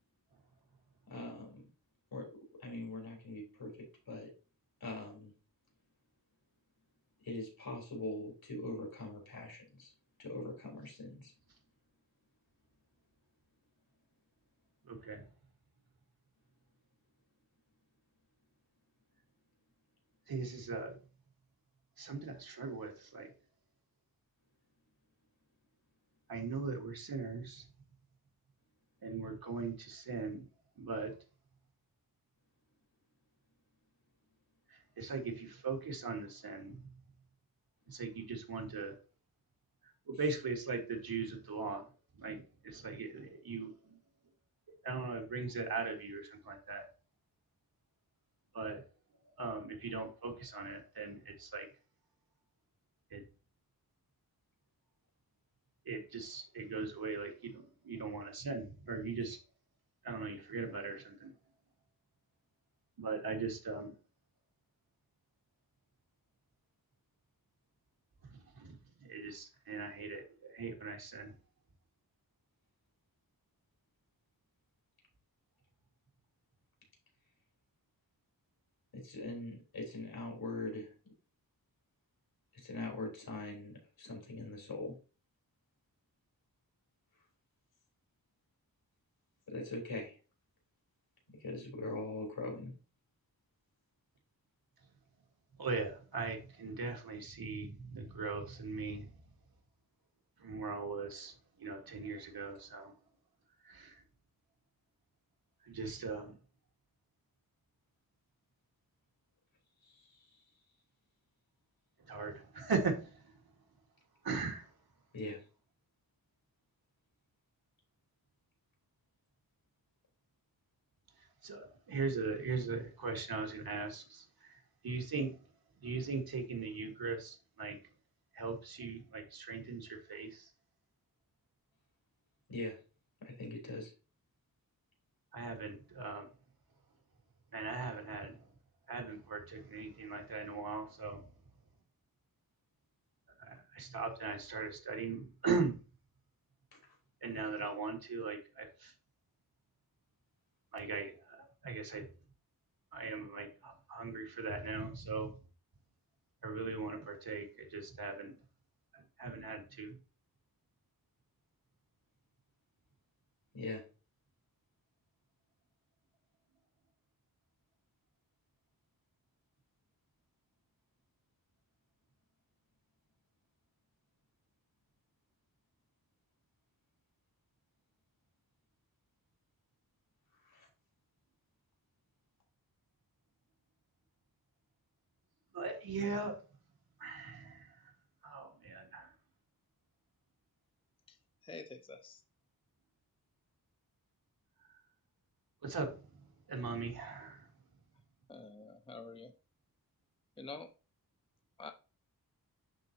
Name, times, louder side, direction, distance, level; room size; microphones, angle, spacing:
voice 1, 1.1-1.6 2.1-3.7 4.1-4.3 4.8-5.3 7.2-9.9 10.2-11.3 40.2-40.3 78.9-80.9 82.5-85.0 89.5-90.2 91.4-92.8 109.8-110.4 115.1-115.4 132.5-132.8 133.2-133.9 146.7-146.8 163.5-163.8 180.4-180.7, left 2 dB, 75° left, 3.8 m, -42 dB
voice 2, 14.8-15.3 20.3-21.0 22.0-23.3 26.3-27.7 29.0-30.4 30.8-31.1 34.7-36.9 37.9-38.9 40.1-41.9 42.2-44.0 44.8-46.9 48.5-48.8 49.4-51.7 53.1-53.2 55.9-59.4 60.0-61.3 63.0-63.9 68.2-71.3 95.6-99.1 100.4-102.9 103.6-104.0 105.6-106.4 112.1-113.3 114.2-114.7 121.4-124.6 124.8-125.4 125.8-127.8 128.3-130.5 135.3-136.3 137.5-138.5 138.9-141.2 143.4-145.8 147.2-148.9 150.7-152.1 152.9-155.4 156.4-158.4 158.9-160.0 185.5-186.4 187.0-187.8 188.2-189.1 195.6-197.5, right 4 dB, 75° right, 1.9 m, -40 dB
voice 3, 191.4-192.2 198.3-199.3 200.4-200.7 201.6-201.7, left 3 dB, 15° left, 0.6 m, -48 dB
11.0 x 4.0 x 2.9 m
wide cardioid pair, 130°, 37 cm